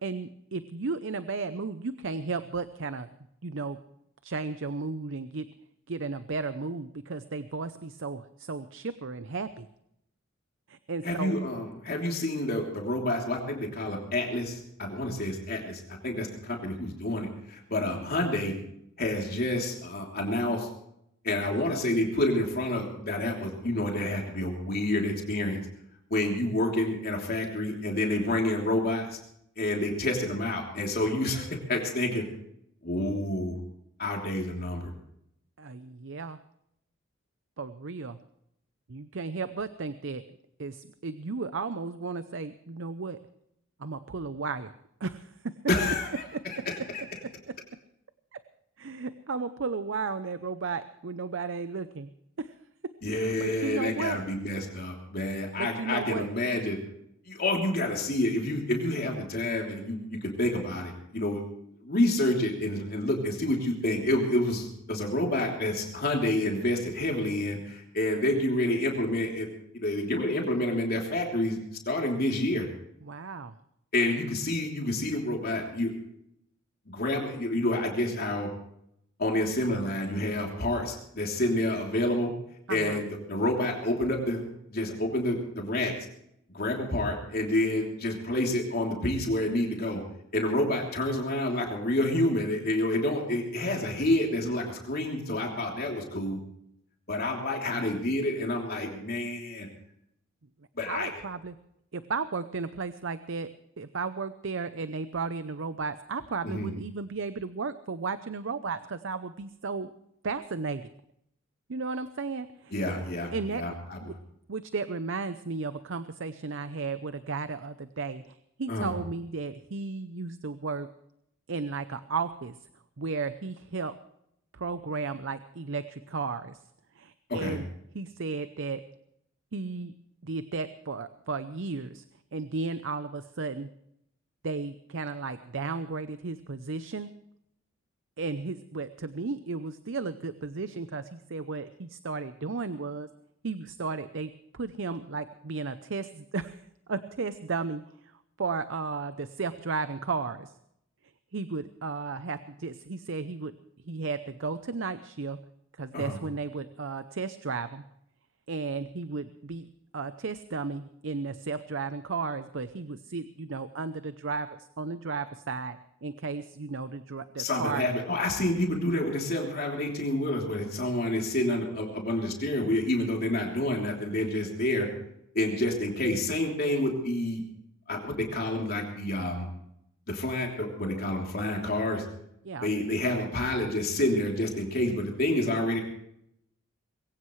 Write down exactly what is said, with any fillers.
And if you're in a bad mood, you can't help but kind of, you know, change your mood and get, get in a better mood because they voice be so, so chipper and happy. And have so, you um have you seen the the robots? Well, I think they call them Atlas. I want to say it's Atlas. I think that's the company who's doing it. But um, Hyundai has just uh, announced, and I want to say they put it in front of that. That was, you know, that had to be a weird experience when you working in a factory and then they bring in robots and they tested them out, and so you that's thinking, "Ooh, our days are numbered." Uh, yeah, for real. You can't help but think that. It's, it, you would almost want to say, you know what, I'm going to pull a wire. I'm going to pull a wire on that robot when nobody ain't looking. Yeah, you know that got to be messed up, man. I, you know I can what? imagine. You, oh, you got to see it. If you if you have the time and you, you can think about it, you know, research it and, and look and see what you think. It, it was there's a robot that's Hyundai invested heavily in, and they get ready to implement it. They get ready to implement them in their factories starting this year. Wow! And you can see you can see the robot. You grab it. You know, I guess how on the assembly line you have parts that's sitting there available, uh-huh. and the, the robot opened up the just open the, the racks, grab a part, and then just place it on the piece where it needs to go. And the robot turns around like a real human. It, it, you know, it don't. It has a head that's like a screen. So I thought that was cool. But I like how they did it, and I'm like, man. But I, I probably, if I worked in a place like that, if I worked there and they brought in the robots, I probably mm-hmm. wouldn't even be able to work for watching the robots because I would be so fascinated. You know what I'm saying? Yeah, yeah, and that, yeah. I would. Which that reminds me of a conversation I had with a guy the other day. He uh-huh. told me that he used to work in like an office where he helped program like electric cars. Okay. And he said that he did that for, for years. And then all of a sudden, they kind of like downgraded his position. And his, but to me, it was still a good position because he said what he started doing was he started, they put him like being a test, a test dummy for uh, the self-driving cars. He would uh, have to just, he said he would, he had to go to night shift because that's uh-huh. when they would uh, test drive him. And he would be a test dummy in the self-driving cars, but he would sit, you know, under the driver's, on the driver's side in case, you know, the, the Something car. Happened. Oh, I seen people do that with the self-driving eighteen wheelers, where someone is sitting under, up under the steering wheel, even though they're not doing nothing, they're just there in just in case. Same thing with the, uh, what they call them, like the, um, the flying, what they call them, flying cars. Yeah. They, they have a pilot just sitting there just in case, but the thing is already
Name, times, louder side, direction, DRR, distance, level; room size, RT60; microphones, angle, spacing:
voice 1, 0.0-3.1 3.4-3.8 4.2-5.5 5.9-9.7 10.7-11.4 35.6-36.4 37.6-38.2 38.9-43.2 43.8-44.7 45.0-45.5 46.3-47.1 47.5-47.6 48.3-48.4 48.8-52.1 52.4-52.5 52.8-54.2 55.6-56.3 73.0-73.6 82.7-83.0 100.8-101.6 101.9-103.5 103.8-109.9 110.2-110.9 111.7-112.9 113.3-113.6 114.0-114.1 114.5-120.9 121.5-122.6 123.0-123.9 124.5-126.6 126.9-127.6 127.9-128.8 129.5-129.9 130.2-132.0 132.3-133.7 134.4-137.1 138.2-143.1 143.4-146.6 146.9-147.8 148.4-150.5 151.3-153.5 153.9-155.4 155.8-157.8 158.5-167.9 182.4-182.7, right 4 dB, 65° right, 12 dB, 0.7 m, -34 dB
voice 2, 11.0-18.5 19.0-20.7 21.2-25.6 26.1-29.1 29.6-32.2 32.8-33.5 34.0-34.9 45.7-46.1 46.7-47.0 53.0-56.8 57.3-61.4 61.8-69.5 69.7-71.6 71.8-72.7 73.9-75.9 76.9-78.5 79.2-82.3 82.7-84.4 84.7-86.1 86.5-90.0 90.3-96.4 97.1-99.7 100.8-101.1 106.4-106.7 112.7-114.0 118.7-118.9 127.3-127.6 155.9-156.2 167.4-174.9 175.3-177.4 177.9-179.5 180.1-182.0 182.6-185.8, left 1 dB, 50° left, 0 dB, 3.2 m, -28 dB
21.5 x 17.5 x 3.2 m, 0.74 s
head